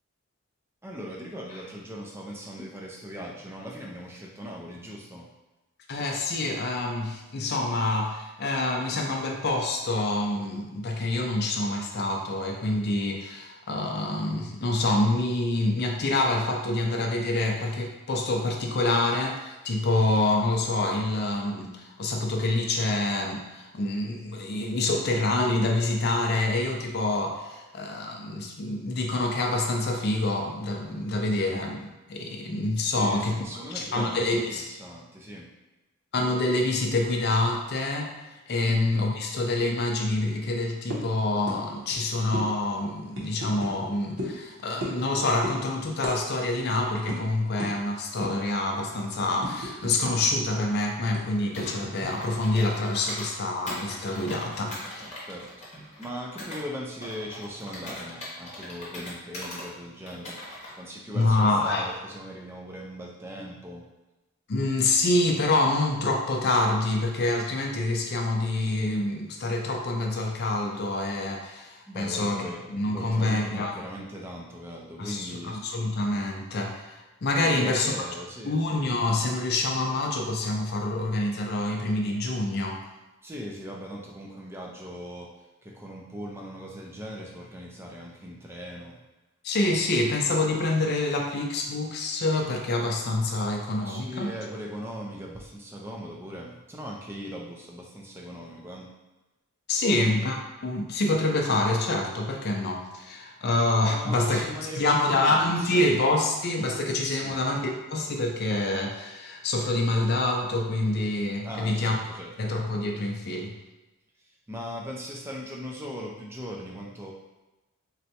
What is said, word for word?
Allora, ti ricordi l'altro giorno stavo pensando di fare questo viaggio, no? Alla fine abbiamo scelto Napoli, giusto? Eh sì, ehm, insomma, eh, mi sembra un bel posto mm, perché io non ci sono mai stato e quindi, ehm, non so, mi, mi attirava il fatto di andare a vedere qualche posto particolare, tipo, non lo so, il, ho saputo che lì c'è mm, i, i sotterranei da visitare e io tipo, ehm, s- dicono che è abbastanza figo da, da vedere. E, so Sì, che sì, secondo me ci sarebbe fanno molto delle interessante, sì. hanno delle visite guidate e ho visto delle immagini che del tipo ci sono, diciamo, eh, non lo so, raccontano tutta la storia di Napoli, che comunque è una storia abbastanza sconosciuta per me, a me quindi piacerebbe approfondire attraverso questa visita guidata. Certo. Ma a che periodo pensi che ci possiamo andare? Anche con con gli impegni, cose del genere? Pensi più verso Ma l'estate, così magari vediamo pure un bel tempo? Mm, sì, però non troppo tardi, perché altrimenti rischiamo di stare troppo in mezzo al caldo e Beh, penso che comunque non quello fa, fa convenga. veramente tanto caldo, Ass- quindi assolutamente. Magari verso maggio, forse sì. giugno, se non riusciamo a maggio, possiamo farlo organizzarlo i primi di giugno. Sì, sì, vabbè, tanto comunque è un viaggio che con un pullman o una cosa del genere si può organizzare anche in treno. Sì, sì, pensavo di prendere la Flixbus perché è abbastanza Sì, economica. è pure economica, abbastanza comodo pure. Se no anche Ilabus è abbastanza economico, eh. Sì, eh, si potrebbe fare, certo, perché no? Uh, Ma basta che possiamo rimanere più o sediamo meno davanti ai incisi? posti, basta che ci sediamo davanti ai posti perché soffro di mal d'auto, quindi Ah, evitiamo certo, di certo. stare troppo dietro in fila. Ma pensi di stare un giorno solo, più giorni? Quanto?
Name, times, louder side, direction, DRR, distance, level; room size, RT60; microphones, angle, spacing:
voice 1, 0.8-5.3 32.9-35.5 38.6-38.8 55.0-60.4 60.8-63.9 71.9-76.0 77.4-78.6 83.2-85.3 85.6-89.0 93.8-98.9 99.8-100.3 103.9-105.9 107.1-107.5 111.4-112.3 114.2-117.1, equal, 10° right, -1 dB, 0.4 m, -39 dB
voice 2, 5.9-33.4 33.7-34.7 36.1-55.1 61.1-61.9 64.5-72.4 72.7-73.7 75.0-77.9 78.4-82.8 89.4-94.3 99.7-100.4 100.6-104.5 104.7-112.0 112.4-113.6, left 2 dB, 50° left, 2 dB, 0.4 m, -26 dB
sound 1, 40.9-41.1 41.5-41.6 41.9-42.0 42.3-42.5 43.1-43.7 44.2-44.4 44.8-45.1 45.4-45.6 46.0-46.2 46.5-46.6 47.1-47.2 47.6-47.7 48.2-48.5 48.9-50.4 50.6-50.7 51.1-52.1, equal, 60° right, 0.8 m, -34 dB
Computer keyboard, 51.5-53.4 53.7-56.6 57.0-59.7 60.1-60.7, left 1 dB, 30° left, 0.8 m, -40 dB
3.9 x 2.2 x 2.8 m, 1.1 s
head